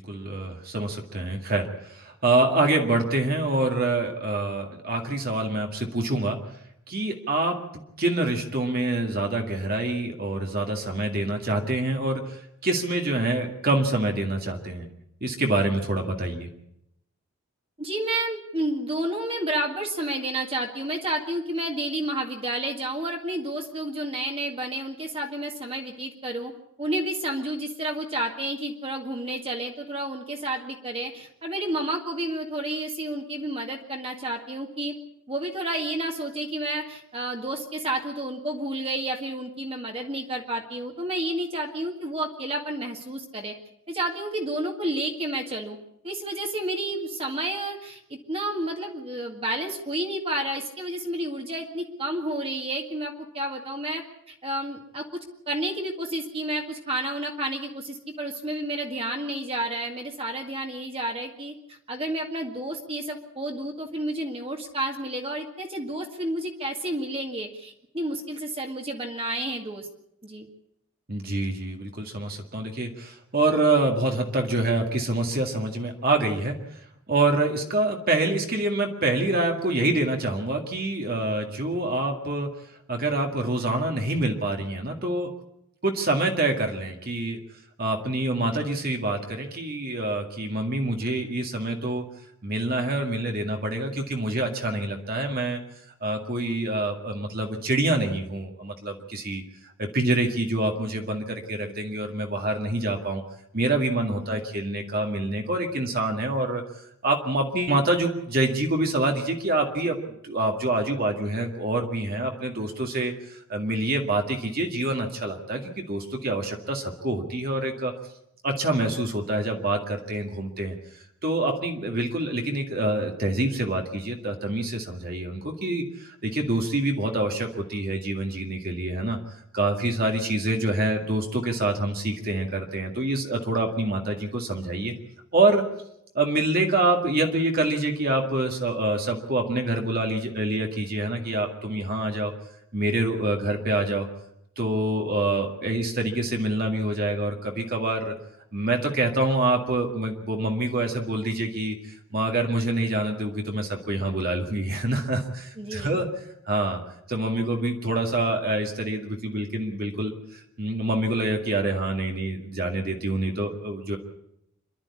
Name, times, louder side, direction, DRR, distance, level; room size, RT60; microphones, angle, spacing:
voice 1, 0.0-6.4 6.9-14.9 15.2-16.5 71.1-76.8 77.1-82.5 82.9-85.3 85.8-87.4 87.8-92.0 92.4-95.6 96.0-99.4 99.8-103.2 103.5-106.6 107.0-110.0 110.2-117.9 118.4-129.2 129.5-134.9 135.3-135.6 136.1-142.3 142.7-144.1 144.6-148.1 148.5-156.1 156.5-156.8 157.1-164.0, right 2 dB, 45° right, 3 dB, 2.0 m, -26 dB
voice 2, 17.8-26.5 26.8-35.0 35.3-43.5 43.9-45.8 46.0-69.9 70.2-70.5 104.2-104.4 155.6-156.0, right 1 dB, 25° right, 2 dB, 2.0 m, -30 dB
27.0 x 12.0 x 8.5 m, 0.79 s
head